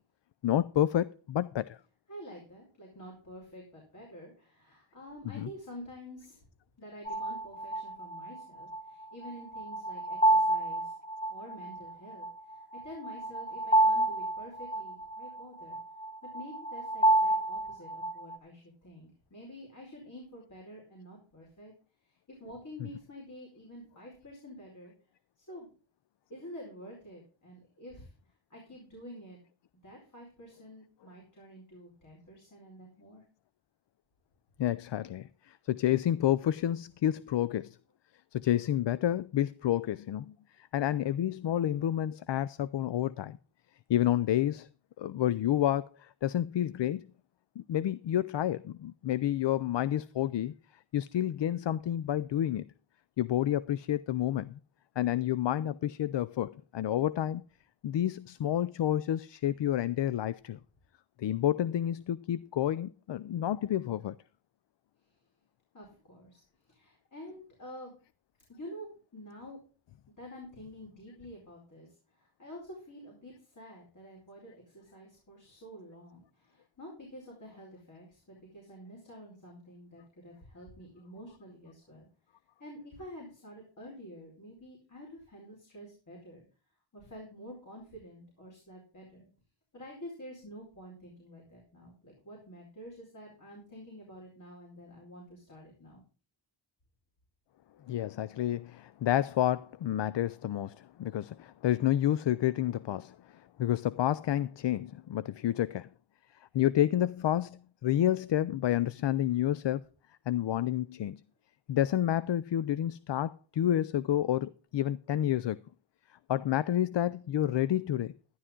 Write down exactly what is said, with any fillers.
Not perfect, but better. I like that. Like, not perfect, but better. Um, I Mhm. think sometimes that I demand perfection from myself, even in things like exercise or mental health. I tell myself if I can't do it perfectly, why bother? But maybe that's the exact opposite of what I should think. Maybe I should aim for better and not perfect. If walking makes my day even five percent better, so isn't that worth it? And if I keep doing it, that five percent might turn into ten percent and then more. Yeah, exactly. So chasing perfection kills progress. So chasing better builds progress, you know. And and every small improvements adds up on over time. Even on days uh, where you work doesn't feel great, maybe you're tired, maybe your mind is foggy, you still gain something by doing it. Your body appreciates the moment, and, and your mind appreciates the effort. And over time, these small choices shape your entire life too. The important thing is to keep going, uh, not to be perfect. Of course. And, uh, you know, now that I'm thinking deeply about this, I also feel a bit sad that I avoided exercise for so long. Not because of the health effects, but because I missed out on something that could have helped me emotionally as well. And if I had started earlier, maybe I would have handled stress better, or felt more confident, or slept better. But I guess there's no point thinking like that now. Like, what matters is that I'm thinking about it now and then I want to start it now. Yes, actually, that's what matters the most because there is no use regretting the past because the past can change, but the future can. And you're taking the first real step by understanding yourself and wanting change. It doesn't matter if you didn't start two years ago or even ten years ago. What matters is that you're ready today.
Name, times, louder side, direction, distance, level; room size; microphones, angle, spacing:
voice 1, 0.4-1.8 5.4-5.5 34.6-37.8 38.3-43.4 43.9-44.7 45.0-47.0 47.6-50.5 50.9-52.7 53.2-54.6 55.0-57.4 57.8-60.6 61.2-64.1 97.9-103.2 103.6-105.9 106.5-109.8 110.3-111.2 111.7-115.6 116.3-118.1, left 12 dB, 65° left, 0.5 m, -29 dB
voice 2, 2.1-6.4 6.8-10.9 11.3-15.8 16.2-21.7 22.0-24.9 25.4-25.7 26.3-28.1 28.5-29.4 29.8-33.2 65.7-68.0 68.5-68.9 69.1-69.6 70.2-82.1 82.6-86.4 86.9-89.3 89.7-96.0, equal, 40° left, 4.7 m, -48 dB
sound 1, 7.1-18.4, right 2 dB, 15° left, 0.8 m, -29 dB
12.5 x 11.0 x 3.7 m
wide cardioid pair, 140°, 47 cm